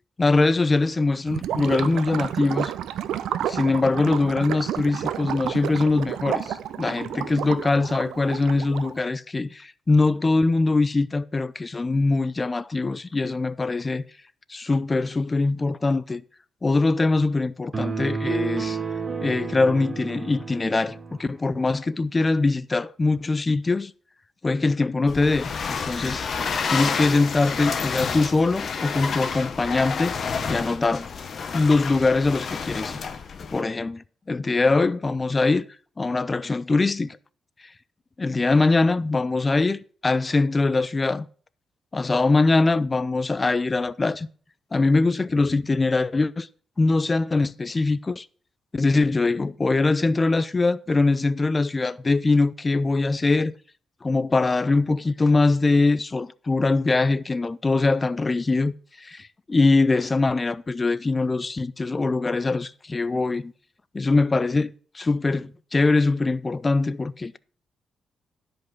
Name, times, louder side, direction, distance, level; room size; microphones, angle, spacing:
voice 1, 0.2-2.7 3.5-14.0 14.5-16.2 16.6-18.8 19.2-23.9 24.4-25.5 25.8-26.2 26.7-30.2 30.5-31.1 31.5-33.0 33.5-35.6 36.0-37.2 38.2-41.3 41.9-44.3 44.7-46.5 46.8-48.3 48.7-53.5 54.0-58.7 59.0-63.5 63.9-67.4, left 3 dB, 25° left, 0.4 m, -22 dB
Gurgling / Liquid, 1.3-9.0, right 10 dB, 85° right, 0.6 m, -30 dB
sound 1, 17.7-21.3, right 5 dB, 25° right, 1.3 m, -30 dB
sound 2, 25.1-33.6, left 5 dB, 45° left, 1.0 m, -29 dB
10.5 x 5.2 x 5.9 m
cardioid pair, 115°, 0 cm